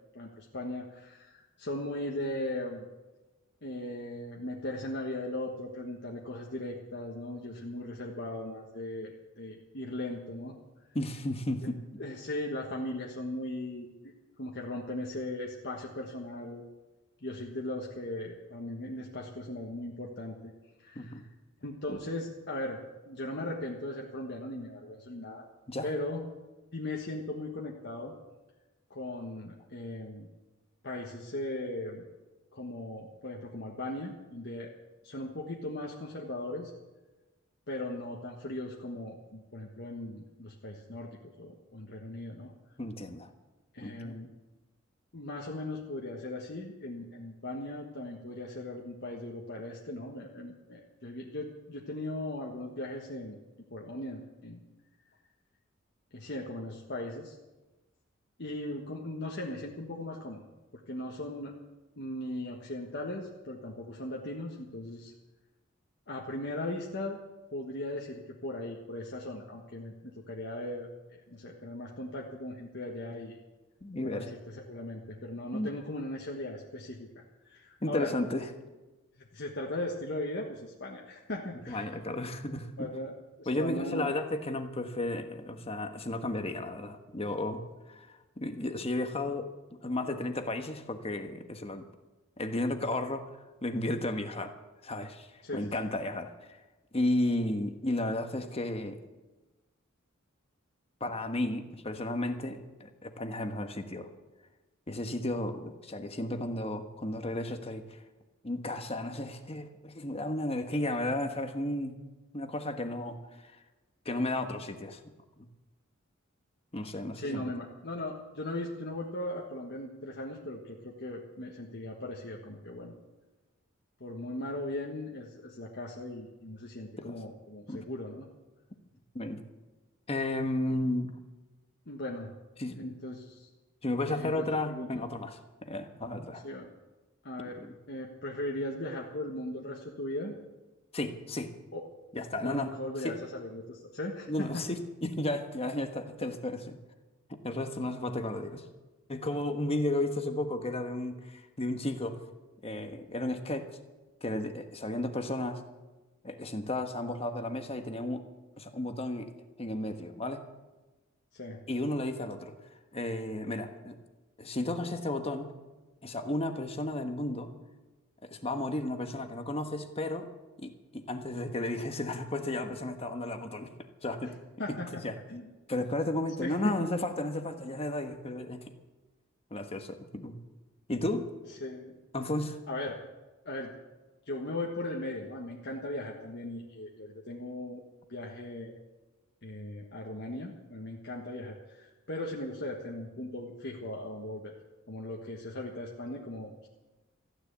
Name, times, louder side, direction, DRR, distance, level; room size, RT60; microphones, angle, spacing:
voice 1, 0.1-2.9 3.6-10.5 11.6-11.7 12.0-14.1 14.4-16.6 17.2-20.5 20.8-21.2 21.6-22.8 23.0-25.4 25.8-26.2 26.7-28.1 28.9-30.3 30.8-32.0 32.5-34.7 35.0-36.7 37.7-42.5 43.7-44.3 45.1-53.4 53.7-54.6 56.1-57.3 58.4-60.4 60.9-61.5 62.0-65.1 66.1-67.2 67.5-73.4 74.0-78.1 79.3-81.9 82.3-83.1 83.4-84.1 95.4-95.9 117.2-122.9 124.0-128.3 131.9-132.3 132.8-133.5 134.1-135.1 136.4-136.7 137.2-140.3 141.7-141.9 142.4-144.6 161.3-161.6 174.6-175.0 175.3-175.5 176.4-176.9 181.6-182.0 182.7-182.9 183.4-183.7 184.3-187.8 188.1-188.7 189.4-194.5 194.9-196.7, left 1 dB, 55° left, -1 dB, 1.5 m, -38 dB
voice 2, 10.9-11.8 20.9-21.2 25.7-25.9 42.8-43.3 43.8-44.2 73.8-74.3 75.5-75.7 77.8-78.5 81.7-82.9 83.5-87.6 87.9-89.5 89.8-91.9 92.4-93.3 93.6-94.5 94.8-96.6 96.9-99.0 101.0-104.1 104.9-108.0 108.4-111.9 112.3-113.6 114.0-115.0 116.7-117.4 127.0-127.2 127.7-127.8 129.1-129.4 130.1-131.2 132.6-133.0 133.8-136.4 137.4-137.7 140.9-141.5 142.1-142.7 143.0-143.2 144.3-144.7 145.0-146.8 147.3-148.7 149.1-152.2 152.6-153.7 154.2-155.6 156.2-158.2 158.6-159.3 159.6-160.4 161.7-162.5 162.9-164.0 164.4-165.5 166.0-167.5 168.2-170.3 170.6-174.3 174.7-175.1 175.7-178.7 179.5-180.4 180.9-181.3 182.1-182.6, left 1 dB, 30° left, 6 dB, 1.3 m, -33 dB
14.5 x 10.0 x 8.1 m, 1.1 s
head